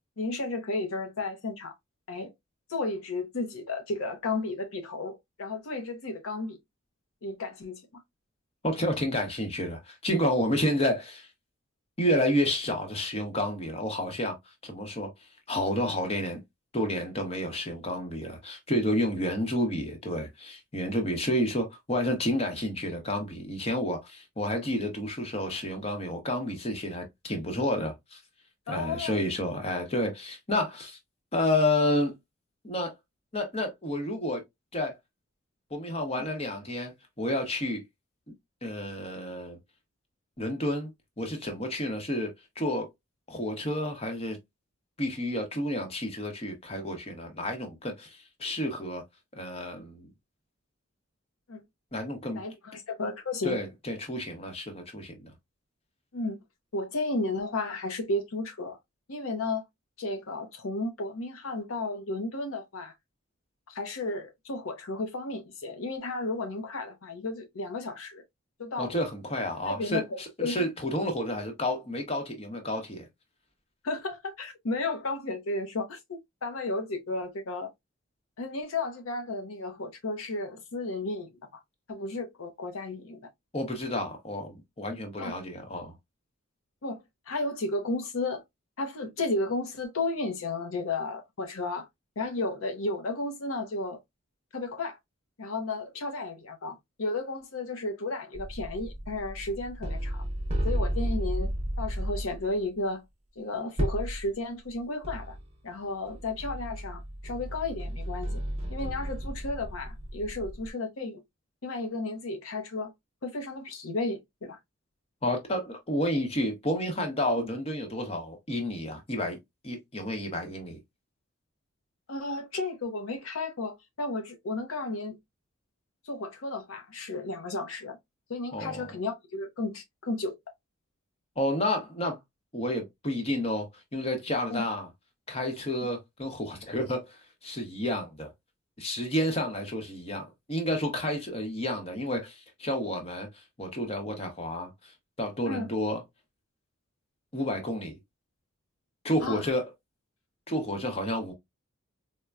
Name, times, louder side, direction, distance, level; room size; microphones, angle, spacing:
voice 1, 0.2-1.7 2.1-2.3 2.7-6.6 7.2-7.8 28.7-29.2 36.2-36.3 51.5-51.6 52.3-53.6 56.1-56.4 56.7-58.8 59.1-59.6 60.0-62.9 63.7-68.2 68.6-69.0 69.6-70.7 73.8-77.7 78.4-81.6 81.9-83.2 85.2-85.3 86.8-88.4 88.8-91.8 92.2-94.0 94.5-95.0 95.4-100.2 100.6-101.5 101.8-103.0 103.4-105.4 105.6-108.4 108.7-111.2 111.6-112.9 113.2-114.6 117.4-117.5 122.1-125.2 126.0-128.0 128.3-130.4 134.5-134.6 145.5-145.7 149.2-149.5, left 2 dB, 85° left, 0.7 m, -33 dB
voice 2, 8.6-11.3 12.0-14.4 14.6-15.1 15.5-16.4 16.7-28.2 28.7-31.0 31.3-32.1 32.6-32.9 33.3-34.4 34.7-35.0 35.7-37.8 38.6-39.6 40.4-40.9 41.2-42.9 43.3-44.4 45.0-49.0 49.3-50.1 51.9-52.4 53.4-55.2 68.8-73.1 83.5-85.9 115.2-119.4 119.6-120.8 128.5-128.8 131.4-132.2 132.5-134.9 135.3-138.3 138.8-144.9 145.2-146.0 147.3-147.9 149.0-149.7 150.5-151.3, left 1 dB, 30° left, 0.8 m, -30 dB
sound 1, 98.4-102.5 103.8-104.3 104.7-104.8 105.0-105.6 106.1-110.7, equal, 30° right, 0.7 m, -33 dB
4.3 x 2.1 x 2.3 m
head